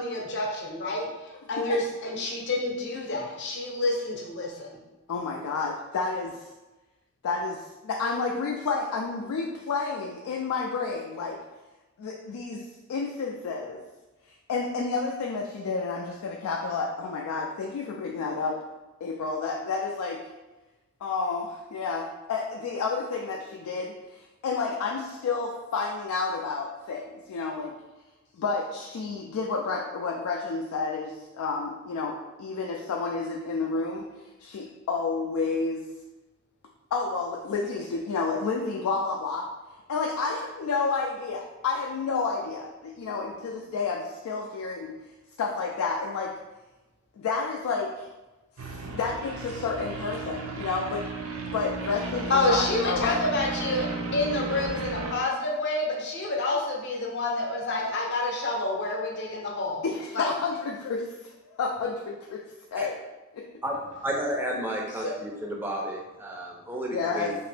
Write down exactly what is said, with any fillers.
the objection, right? And there's, and she didn't do that. She listened to listen. Oh my God, that is, that is, I'm like replaying, I'm replaying in my brain, like the, these instances. And, and the other thing that she did, and I'm just going to capitalize, oh my God, thank you for bringing that up, April. That, that is like, oh yeah. Uh, the other thing that she did, and like, I'm still finding out about things, you know, like, but she did what Bre what Gretchen said is, um, you know, even if someone isn't in the room, she always, oh, well, Lindsay's, you know, like Lindsay, blah, blah, blah. And like, I have no idea. I have no idea. You know, and to this day, I'm still hearing stuff like that. And like, that is like, that makes a certain person, you know, but, but Gretchen. Oh, she would talk about you in the rooms in a positive way, but she would also be the one that was like, I got a shovel, where are we digging the hole? A hundred percent, a hundred percent. I, I gotta add my contribution to Bobby, um, only because yeah.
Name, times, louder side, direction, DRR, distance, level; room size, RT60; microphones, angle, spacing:
voice 1, 0.0-4.8 52.3-53.9 54.1-59.8 60.1-60.3 65.0-65.1, left 2 dB, 50° left, -1 dB, 0.6 m, -28 dB
voice 2, 5.1-6.5 7.2-11.4 12.0-13.8 14.5-18.5 19.0-20.2 21.0-27.7 28.4-34.1 34.4-35.8 36.9-39.5 39.9-44.9 45.4-46.3 47.2-48.1 48.6-51.0 51.5-53.2 59.8-61.1 61.5-62.4 62.7-63.0 63.3-63.4 66.9-67.3, left 4 dB, 90° left, 0 dB, 0.3 m, -30 dB
sound 1, 48.6-55.1, right 2 dB, 70° right, 0.4 m, -34 dB
voice 3, 64.0-67.3, right 1 dB, 10° right, -1 dB, 0.4 m, -32 dB
2.8 x 2.5 x 3.3 m, 1.1 s
head